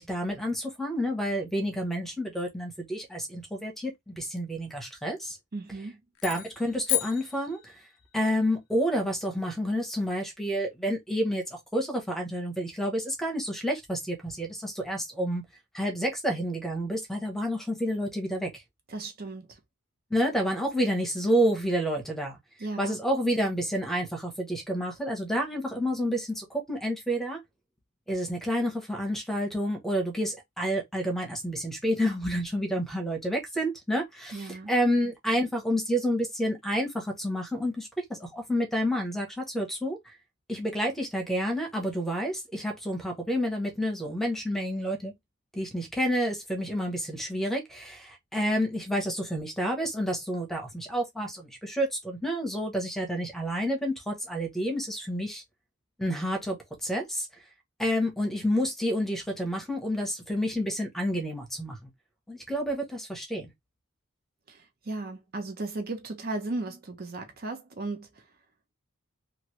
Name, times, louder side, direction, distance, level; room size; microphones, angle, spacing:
voice 1, 0.0-5.4 6.2-7.7 8.1-15.4 15.7-18.6 20.1-22.4 22.8-27.4 28.1-40.0 40.5-45.1 45.5-55.4 56.0-57.3 57.8-61.8 62.3-63.5, equal, ahead, 0.8 m, -29 dB
voice 2, 5.5-6.0 18.9-19.6 22.6-23.0 34.3-34.7 64.5-68.3, right 2 dB, 45° right, 0.6 m, -36 dB
sound 1, 6.1-8.1, left 18 dB, 80° left, 0.4 m, -33 dB
3.0 x 2.5 x 3.0 m
head